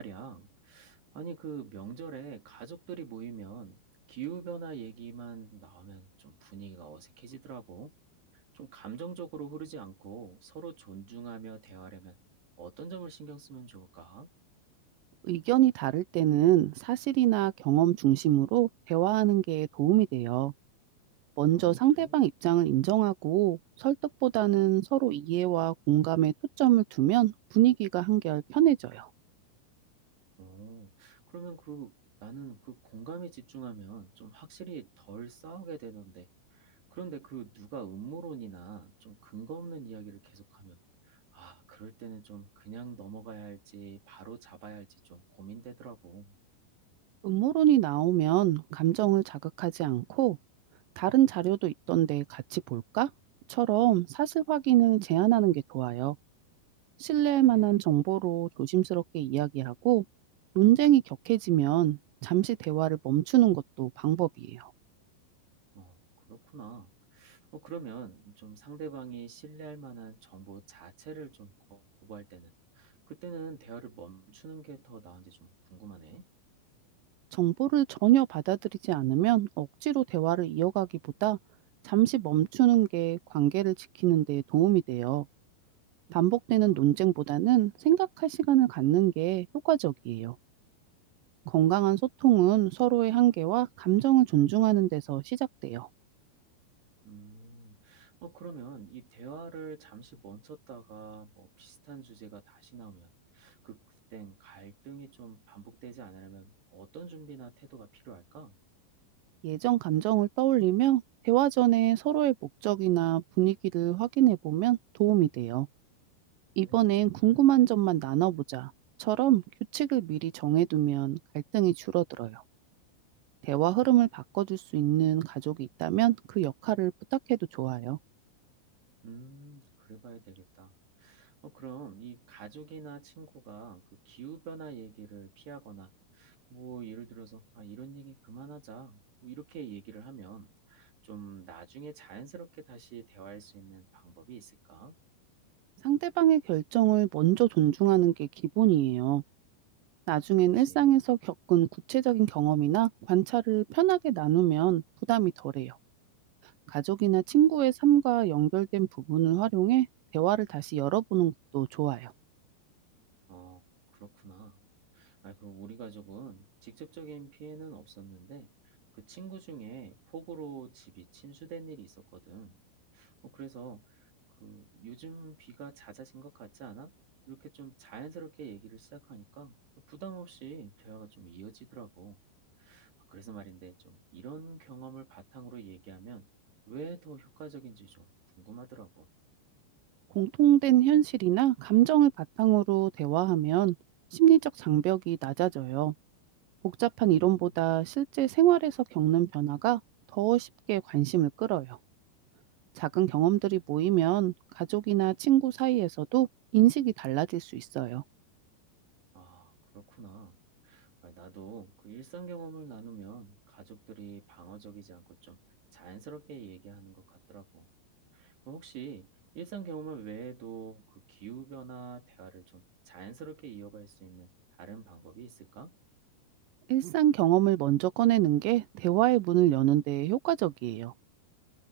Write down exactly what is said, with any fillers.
말이야. 아니, 그 명절에 가족들이 모이면 기후변화 얘기만 나오면 좀 분위기가 어색해지더라고. 좀 감정적으로 흐르지 않고 서로 존중하며 대화하려면 어떤 점을 신경 쓰면 좋을까? 의견이 다를 때는 사실이나 경험 중심으로 대화하는 게 도움이 돼요. 먼저 어, 그래. 상대방 입장을 인정하고 설득보다는 서로 이해와 공감에 초점을 두면 분위기가 한결 편해져요. 어, 그러면 그 나는 그 공감에 집중하면 좀 확실히 덜 싸우게 되는데, 그런데 그 누가 음모론이나 좀 근거 없는 이야기를 계속하면, 아, 그럴 때는 좀 그냥 넘어가야 할지 바로 잡아야 할지 좀 고민되더라고. 음모론이 나오면 감정을 자극하지 않고 다른 자료도 있던데 같이 볼까? 처럼 사실 확인을 제안하는 게 좋아요. 신뢰할 만한 그래. 정보로 조심스럽게 이야기하고 논쟁이 격해지면 잠시 대화를 멈추는 것도 방법이에요. 어, 그렇구나. 어, 그러면 좀 상대방이 신뢰할 만한 정보 자체를 좀 거부할 때는, 그때는 대화를 멈추는 게 더 나은지 좀 궁금하네. 정보를 전혀 받아들이지 않으면 억지로 대화를 이어가기보다 잠시 멈추는 게 관계를 지키는 데 도움이 돼요. 반복되는 아, 논쟁보다는 생각할 시간을 갖는 게 효과적이에요. 건강한 소통은 서로의 한계와 감정을 존중하는 데서 시작돼요. 음. 어, 그러면 이 대화를 잠시 멈췄다가 뭐 비슷한 주제가 다시 나오면, 그 그땐 갈등이 좀 반복되지 않으려면 어떤 준비나 태도가 필요할까? 예전 감정을 떠올리며 대화 전에 서로의 목적이나 분위기를 확인해 보면 도움이 돼요. 어, 이번엔 정말? 궁금한 점만 나눠보자.처럼 규칙을 미리 정해두면 갈등이 줄어들어요. 대화 흐름을 바꿔줄 수 있는 가족이 있다면 그 역할을 부탁해도 좋아요. 음, 그래 봐야 되겠다. 어, 그럼 이 가족이나 친구가 그 기후변화 얘기를 피하거나, 뭐 예를 들어서 아, 이런 얘기 그만하자, 뭐 이렇게 얘기를 하면 좀 나중에 자연스럽게 다시 대화할 수 있는 방법이 있을까? 상대방의 결정을 먼저 존중하는 게 기본이에요. 나중엔 그치. 일상에서 겪은 구체적인 경험이나 관찰을 편하게 나누면 부담이 덜해요. 가족이나 친구의 삶과 연결된 부분을 활용해 대화를 다시 열어보는 것도 좋아요. 어, 그렇구나. 아, 그럼 우리 가족은 직접적인 피해는 없었는데 그 친구 중에 폭우로 집이 침수된 일이 있었거든. 어, 그래서 그 요즘 비가 잦아진 것 같지 않아? 이렇게 좀 자연스럽게 얘기를 시작하니까 부담 없이 대화가 좀 이어지더라고. 아, 그래서 말인데 좀 이런 경험을 바탕으로 얘기하면 왜 더 효과적인지 좀 궁금하더라고. 공통된 현실이나 감정을 바탕으로 대화하면 심리적 장벽이 낮아져요. 복잡한 이론보다 실제 생활에서 겪는 변화가 더 쉽게 관심을 끌어요. 작은 경험들이 모이면 가족이나 친구 사이에서도 인식이 달라질 수 있어요. 아, 그렇구나. 아, 나도 그 일상 경험을 나누면 가족들이 방어적이지 않고 좀 자연스럽게 얘기하는 것 같더라고. 그럼 혹시 일상 경험 외에도 그 기후변화 대화를 좀 자연스럽게 이어갈 수 있는 다른 방법이 있을까? 일상 경험을 먼저 꺼내는 게 대화의 문을 여는 데 효과적이에요.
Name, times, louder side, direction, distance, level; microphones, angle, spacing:
voice 1, 0.0-3.8 4.1-7.9 8.6-12.2 12.6-14.3 21.5-22.2 30.4-31.9 32.2-36.3 36.5-40.8 41.1-46.4 57.1-57.7 65.8-66.0 66.3-76.3 86.6-86.8 97.1-103.1 103.3-103.8 104.1-108.5 116.6-117.5 129.0-130.7 131.0-145.0 150.6-151.0 163.3-163.6 164.0-164.6 165.0-172.6 172.9-173.8 174.4-176.9 177.3-179.6 179.9-182.2 182.6-186.3 186.7-188.1 188.4-189.1 197.1-197.8 209.1-210.4 210.6-215.4 215.7-217.7 218.1-224.3 224.6-225.7, right 6 dB, 70° right, 5.4 m, -45 dB
voice 2, 15.3-20.5 21.4-24.0 24.2-29.1 47.2-50.4 51.0-53.1 53.5-56.2 57.0-60.1 60.6-64.7 77.4-78.6 78.8-80.9 81.2-81.4 81.9-85.2 86.1-90.3 91.5-95.9 109.4-112.4 112.6-115.7 116.6-118.7 119.0-119.4 119.7-121.2 121.5-122.4 123.4-128.0 145.8-148.3 148.6-149.2 150.1-154.8 155.1-155.7 156.7-159.9 160.1-162.1 190.2-193.8 194.1-195.9 196.6-199.8 200.1-201.8 202.8-206.3 206.5-208.0 226.7-230.9, right 14 dB, 85° right, 1.9 m, -25 dB
omnidirectional pair, 5.0 m